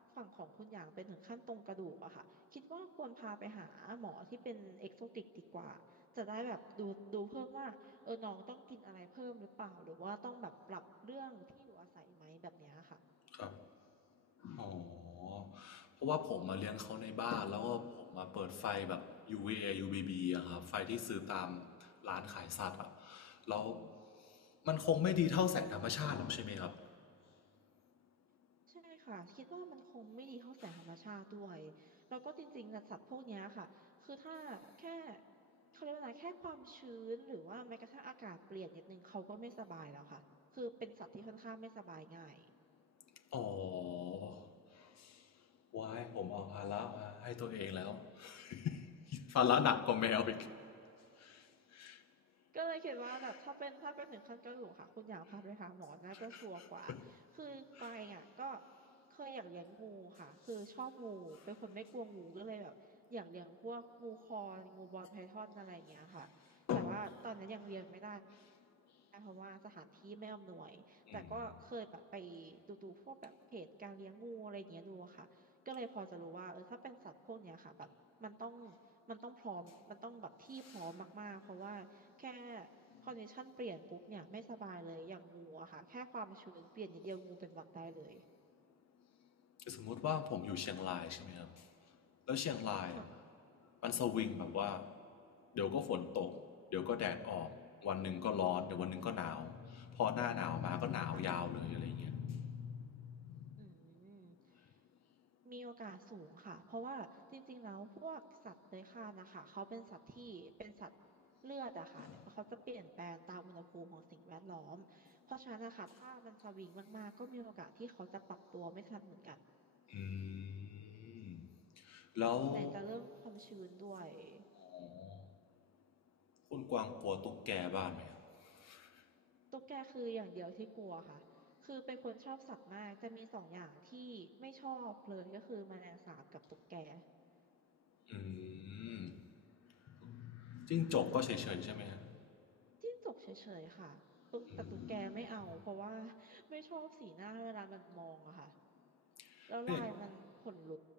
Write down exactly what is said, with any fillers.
ฝั่งของคุณอยากเป็นถึงขั้นตรงกระดูกอะค่ะคิดว่าควรพาไปหาหมอที่เป็น Exotic ดีกว่าจะได้แบบดูดูเพิ่มว่าเออน้องต้องกินอะไรเพิ่มหรือเปล่าหรือว่าต้องแบบปรับเรื่องที่อยู่อาศัยไหมแบบเนี้ยค่ะครับอ๋อเพราะว่าผมมาเลี้ยงเขาในบ้านแล้วก็ผมมาเปิดไฟแบบ ยู วี เอ ยู วี บี อะครับไฟที่ซื้อตามร้านขายสัตว์อะแล้วมันคงไม่ดีเท่าแสงธรรมชาติหรอกใช่ไหมครับใช่ค่ะคิดว่ามันคงไม่ดีเท่าแสงธรรมชาติด้วยแล้วก็จริงๆน่ะสัตว์พวกเนี้ยค่ะคือถ้าแค่เขาเรียกว่าอะไรแค่ความชื้นหรือว่าแม้กระทั่งอากาศเปลี่ยนนิดนึงเขาก็ไม่สบายแล้วค่ะคือเป็นสัตว์ที่ค่อนข้างไม่สบายง่ายอ๋อว้ายผมเอาภาระมาให้ตัวเองแล้วภาระหนักกว่าแมวอีกก็เลยคิดว่าแบบถ้าเป็นถ้าเป็นถึงขั้นกระดูกค่ะคุณอยากพาไปหาหมอน่าจะชัวร์กว่าคือปายอ่ะก็เคยอยากเลี้ยงงูค่ะคือชอบงูเป็นคนไม่กลัวงูก็เลยแบบอยากเลี้ยงพวกงูคอนงูบอลไพทอนอะไรอย่างเงี้ยค่ะแต่ว่าตอนนี้ยังเลี้ยงไม่ได้ เพราะว่าสถานที่ไม่อำนวยแต่ก็เคยแบบไปดูดูพวกแบบเพจการเลี้ยงงูอะไรอย่างเงี้ยดูอะค่ะก็เลยพอจะรู้ว่าเออถ้าเป็นสัตว์พวกเนี้ยค่ะแบบมันต้องมันต้องพร้อมมันต้องแบบที่พร้อมมากๆเพราะว่าแค่คอนดิชันเปลี่ยนปุ๊บเนี่ยไม่สบายเลยอย่างงูอะค่ะแค่ความชื้นเปลี่ยนนิดเดียวงูเป็นหวัดได้เลยสมมุติว่าผมอยู่เชียงรายใช่ไหมครับแล้วเชียงรายเนี่ยค่ะมันสวิงแบบว่าเดี๋ยวก็ฝนตกเดี๋ยวก็แดดออกวันหนึ่งก็ร้อนเดี๋ยววันหนึ่งก็หนาวพอหน้าหนาวมาก็หนาวยาวเลยอะไรเงี้ยอืม มีโอกาสสูงค่ะเพราะว่าจริงๆแล้วพวกสัตว์เลื้อยคลานนะคะเขาเป็นสัตว์ที่เป็นสัตว์เลือดอะค่ะเขาจะเปลี่ยนแปลงตามอุณหภูมิของสิ่งแวดล้อมเพราะฉะนั้นนะคะถ้ามันสวิงมากๆก็มีโอกาสที่เขาจะปรับตัวไม่ทันเหมือนกันอืมแล้วไหนจะเรื่องความชื้นด้วยคุณกวางกลัวตุ๊กแกบ้านไหมครับตุ๊กแกคืออย่างเดียวที่กลัวค่ะคือเป็นคนชอบสัตว์มากจะมีสองอย่างที่ไม่ชอบเลยก็คือแมลงสาบกับตุ๊กแก อืมจิ้งจกก็เฉยๆใช่ไหมฮะจิ้งจกเฉยๆค่ะตุ๊กแต่ตุ๊กแกไม่เอาเพราะว่าไม่ชอบสีหน้าเวลามันมองอะค่ะแล้วเนี่ย ลายมันขนลุก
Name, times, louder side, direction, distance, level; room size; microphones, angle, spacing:
voice 1, 0.1-5.3 5.5-13.0 22.2-22.8 28.7-35.2 35.7-40.2 40.5-42.5 52.5-58.6 59.1-62.7 63.1-68.2 69.1-77.9 78.2-78.8 79.1-82.7 83.0-88.2 92.9-93.1 101.1-101.2 103.6-104.4 105.4-110.9 111.4-118.2 118.5-119.4 122.5-124.4 129.5-131.2 131.6-136.2 136.7-137.0 142.8-144.0 144.3-148.5 149.5-150.8, right 3 dB, 30° right, 1.2 m, -48 dB
voice 2, 14.4-21.7 22.0-23.9 24.6-26.8 30.6-30.8 43.3-44.5 45.7-50.5 51.2-51.4 51.7-52.0 56.1-56.4 56.9-57.1 57.8-57.9 66.7-67.0 71.1-71.2 89.7-91.5 92.3-93.1 93.8-94.9 95.5-96.4 96.7-102.9 103.2-103.5 119.9-121.5 121.9-122.8 124.6-125.2 126.5-128.1 128.7-128.9 138.1-139.2 140.0-142.1 144.5-145.2 149.4-149.9, left 8 dB, 60° left, 0.9 m, -39 dB
28.5 x 14.5 x 7.2 m
cardioid pair, 90°, 30 cm